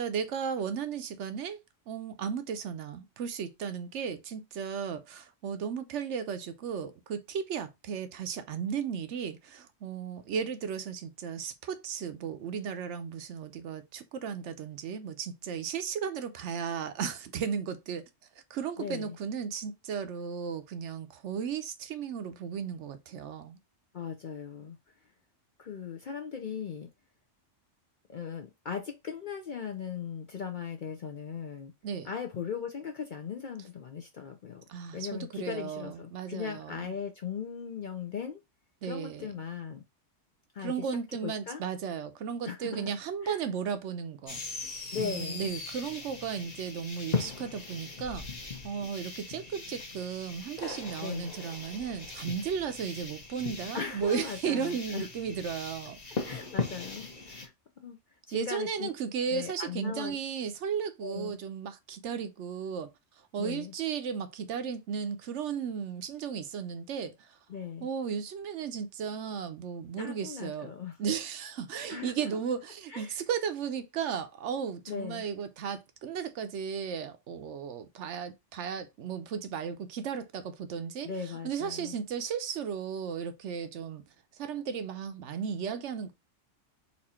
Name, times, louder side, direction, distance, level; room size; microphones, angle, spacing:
voice 1, 0.0-18.0 18.5-23.6 31.8-32.1 34.7-36.9 38.8-39.4 40.6-44.4 45.0-48.3 48.6-56.0 58.3-62.9 63.3-67.3 67.8-70.7 71.0-81.1 81.4-84.0 84.3-86.1, right 7 dB, 75° right, 1.0 m, -35 dB
voice 2, 18.8-19.2 23.9-24.8 25.6-26.9 28.1-31.7 32.0-34.6 34.9-38.4 38.8-39.8 40.5-40.9 41.2-41.6 42.4-42.9 43.2-43.4 44.9-45.5 51.0-51.3 53.7-55.1 56.3-58.0 58.3-58.9 59.3-60.2 61.0-61.4 63.4-63.7 67.5-67.9 70.0-71.0 71.9-72.4 72.9-73.2 74.9-75.2 81.0-81.9, left 7 dB, 55° left, 0.6 m, -38 dB
sound 1, 44.3-57.5, left 4 dB, 35° left, 1.1 m, -39 dB
4.3 x 2.6 x 4.2 m
omnidirectional pair, 1.2 m